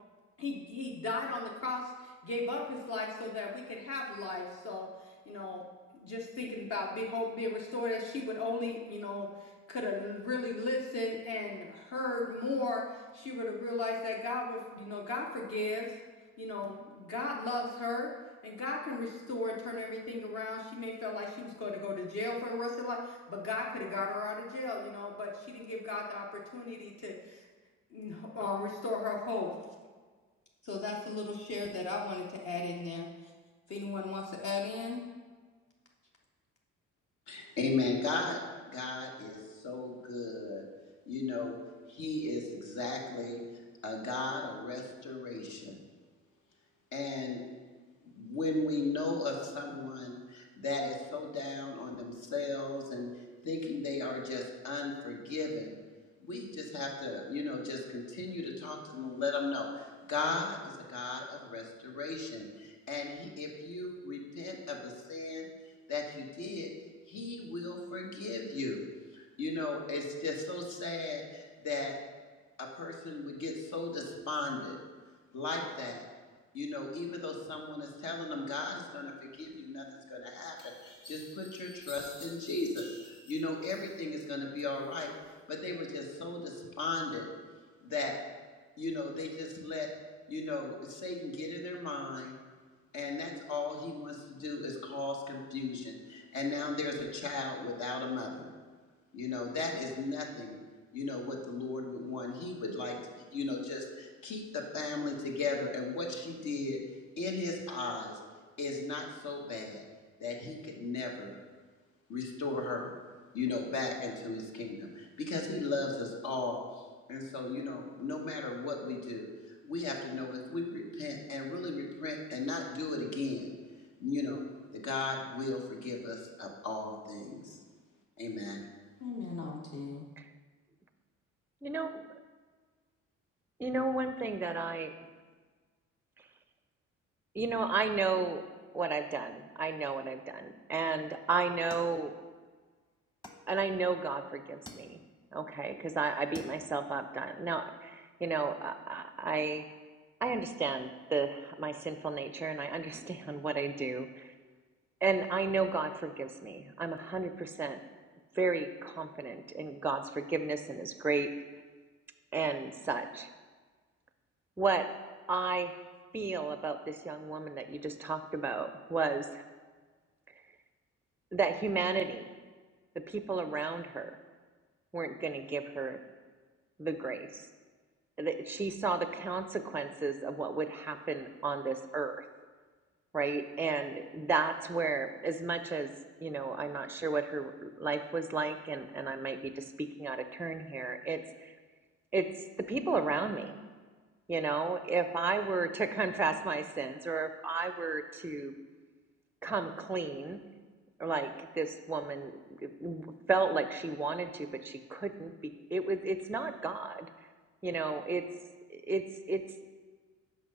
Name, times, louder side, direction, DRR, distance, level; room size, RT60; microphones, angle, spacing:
voice 1, 0.4-5.6 5.9-16.0 16.4-18.1 18.4-27.5 27.9-29.5 30.6-33.3 33.7-35.0 129.0-130.1, left 3 dB, 50° left, -1 dB, 0.8 m, -36 dB
voice 2, 37.3-38.4 38.7-40.7 41.1-41.6 41.9-43.4 43.8-45.9 46.9-47.4 48.0-55.8 56.2-65.5 65.9-66.7 67.1-68.8 69.1-72.0 72.6-74.8 75.3-76.0 76.5-83.0 83.3-85.1 85.5-87.3 87.8-88.2 88.8-89.9 90.3-92.3 92.9-98.5 99.1-100.6 100.9-106.8 107.2-108.2 108.6-109.8 110.2-111.4 112.1-112.9 113.3-116.8 117.1-119.3 119.6-123.5 124.0-124.4 124.7-127.6 128.2-128.6, left 3 dB, 75° left, 1 dB, 1.4 m, -36 dB
sound 1, 79.8-79.9 80.6-84.2 84.6-85.3, left 2 dB, 30° left, 2.3 m, -52 dB
voice 3, 131.6-132.2 133.6-134.9 137.3-138.4 138.7-142.2 143.5-145.0 145.3-149.6 150.2-154.3 155.0-157.8 158.3-161.3 162.3-163.3 164.6-164.9 165.3-165.8 166.1-169.4 171.3-172.2 173.1-174.1 174.9-176.0 176.8-177.5 178.2-182.2 183.1-185.9 186.2-191.5 192.1-193.5 194.3-198.6 199.4-200.4 201.0-202.3 202.6-207.1 207.6-208.2 208.7-209.4, right 4 dB, 10° right, 10 dB, 0.4 m, -33 dB
sound 2, 141.7-142.6 143.2-144.0 144.6-145.3 145.8-145.9 146.2-146.9, left 1 dB, 15° left, 0.9 m, -51 dB
6.1 x 5.4 x 5.3 m, 1.4 s
cardioid pair, 90°, 30 cm